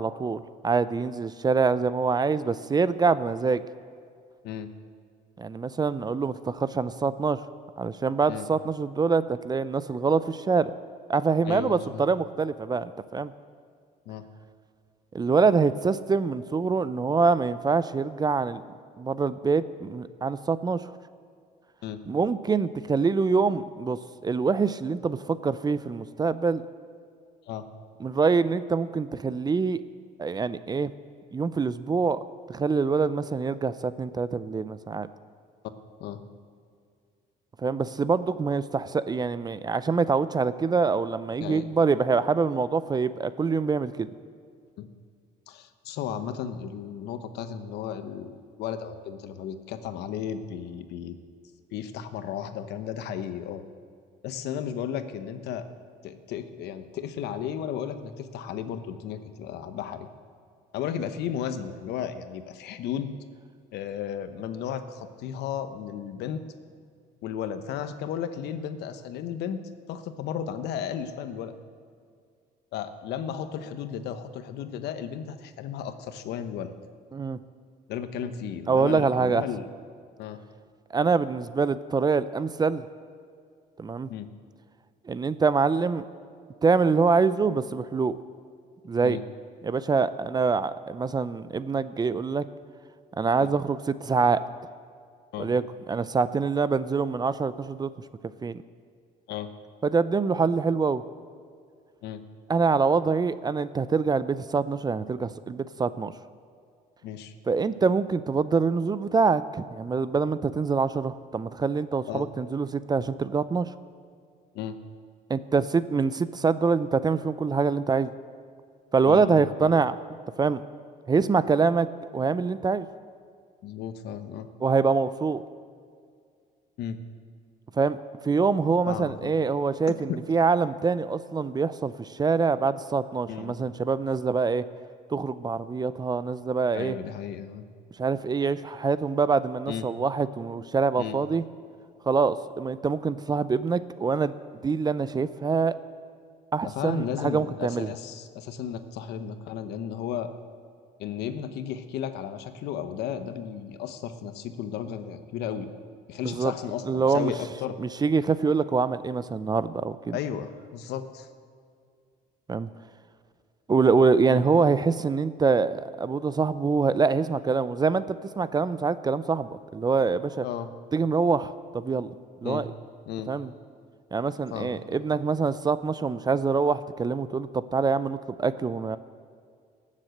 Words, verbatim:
على طول عادي ينزل الشارع زي ما هو عايز، بس يرجع بمزاج. امم يعني مثلا اقول له ما تتاخرش عن الساعه اتناشر، علشان بعد الساعه امم اتناشر دولت هتلاقي الناس الغلط في الشارع. افهمها له بس ايوه بطريقه مختلفه بقى، انت فاهم. امم الولد هيتسيستم من صغره ان هو ما ينفعش يرجع عن بره البيت من- عن الساعه اتناشر. امم ممكن تخلي له يوم. بص، الوحش اللي انت بتفكر فيه في المستقبل اه من رأيي ان انت ممكن تخليه يعني ايه، يوم في الاسبوع تخلي الولد مثلا يرجع الساعة اتنين تلاتة بالليل مثلا عادي. اه اه فاهم، بس برضك ما يستحسن يعني ما- عشان ما يتعودش على كده، او لما يجي يكبر ايوه. يبقى هيبقى حابب الموضوع فيبقى كل يوم بيعمل كده. بص، هو عامة النقطة بتاعت إن هو الولد أو البنت لما بيتكتم عليه بي بي بيفتح مرة واحدة والكلام ده، ده حقيقي اه. بس أنا مش بقول لك إن أنت ت... ت... يعني تقفل عليه، ولا بقول لك إنك تفتح عليه برضو الدنيا كانت تبقى بحري. أنا بقول لك يبقى في موازنة، اللي هو يعني يبقى في حدود آه، ممنوع تخطيها من البنت والولد. فأنا عشان كده بقول لك ليه البنت أسهل، لأن البنت طاقة التمرد عندها أقل شوية من الولد. فلما أحط الحدود لده وأحط الحدود لده، البنت هتحترمها أكثر شوية من الولد. مم. ده اللي بتكلم فيه. او انما اقول لك ال... على حاجة انما احسن. ال... اه انا بالنسبة لي الطريقة الامثل، تمام، امم ان انت يا معلم تعمل اللي هو عايزه بس بحلول. زي امم يا باشا، انا ع- مثلا ابنك جاي يقول لك انا عايز اخرج ست ساعات، اه وليكن انا الساعتين اللي انا بنزلهم من عشرة ل اتناشر دول مش مكفيني. اه فتقدم له حل حلو قوي. امم انا على وضعي انا، انت هترجع البيت الساعه اتناشر، يعني هترجع الس- البيت الساعه اتناشر. ماشي. فانت ممكن تفضل النزول بتاعك، يعني بدل ما انت تنزل عشرة، طب ما تخلي انت واصحابك اه تنزلوا ستة عشان ترجعوا اتناشر. امم انت ست من ست ساعات دول انت هتعمل فيهم كل حاجه اللي انت عايزها. امم فالولد امم أمم. هيقتنع، انت فاهم، هيسمع كلامك وهيعمل اللي انت عايزه مظبوط فعلا اه. وهيبقى مبسوط. امم فاهم. في يوم هو مثلا فاهمك اه. ايه، هو شايف ان في عالم تاني اصلا بيحصل في الشارع بعد الساعة اتناشر، امم مثلا شباب نازلة بقى ايه، تخرج بعربياتها، نازلة بقى ايوه دي ايه، حقيقة اه. مش عارف ايه، يعيشوا حياتهم بقى بعد ما الناس امم روحت والشارع بقى امم فاضي. خلاص، ما انت ممكن تصاحب ابنك، وانا دي اللي انا شايفها ده فعلا احسن حاجة لازم ممكن تعملها. اساس اساس انك تصاحب ابنك فعلا، لان هو ان ابنك يجي يحكي لك على مشاكله او ده ده بيأثر في نفسيته لدرجة كبيرة قوي، بيخلي شخص احسن بالظبط، اصلا اللي هو وسوي مش اكتر. مش يجي يخاف يقولك هو عمل ايه مثلا النهاردة او كده. ايوه بالظبط. فاهم. ول- ول- يعني هو هيحس ان انت ابوه ده صاحبه، ه- لا هيسمع كلامه زي ما انت بتسمع كلام ساعات كلام صاحبك، اللي هو يا باشا اه تيجي مروح، طب يلا، اللي هو امم انت امم فاهم. يعني مثلا فاهمك ايه، ابنك مثلا الساعه اتناشر ومش عايز يروح، تكلمه وتقول له طب تعالى يا عم نطلب اكل وما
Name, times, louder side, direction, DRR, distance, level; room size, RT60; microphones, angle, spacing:
voice 1, 0.0-3.6 5.4-7.4 7.8-10.7 11.1-13.3 15.1-18.6 19.0-20.9 22.1-26.6 28.0-29.8 30.2-30.9 31.3-35.1 37.6-44.1 77.1-77.4 78.7-79.4 80.9-82.8 83.8-84.1 85.1-86.0 86.6-88.2 88.8-89.2 89.6-92.5 93.2-94.4 95.4-97.9 98.4-98.6 99.8-101.0 102.5-106.1 107.5-113.7 115.3-118.1 118.9-120.0 120.4-120.6 121.1-121.9 122.1-122.9 124.6-125.4 127.7-128.0 128.2-134.6 135.1-137.0 138.0-141.4 142.1-144.3 144.6-145.8 146.5-147.9 156.2-156.5 156.8-157.3 157.8-160.2 162.5-162.7 163.7-170.5 170.9-172.1 172.4-172.7 173.3-173.5 174.1-179.0, right 4 dB, 25° right, 15 dB, 0.5 m, -25 dB
voice 2, 11.5-12.0 14.1-14.2 21.8-22.0 27.5-27.7 36.0-36.2 41.4-41.6 44.8-44.9 45.5-51.2 51.7-53.6 54.2-55.7 56.0-60.1 60.7-63.1 63.7-66.4 67.2-71.5 72.7-76.7 77.9-79.6 80.2-80.4 84.1-84.3 89.0-89.2 95.3-95.5 99.3-99.5 102.0-102.2 107.0-107.4 112.1-112.3 114.5-114.8 119.1-119.5 123.6-124.5 126.8-127.0 128.9-129.3 130.0-130.2 133.3-133.6 136.7-137.7 139.7-139.9 141.0-141.2 146.6-150.3 151.0-155.7 156.1-157.8 160.1-161.3 164.3-164.4 170.4-170.7 172.4-172.7 173.1-173.3 174.5-175.0, left 9 dB, 80° left, 10 dB, 1.0 m, -34 dB
18.5 x 7.4 x 7.7 m, 2.2 s
cardioid pair, 110°, 17 cm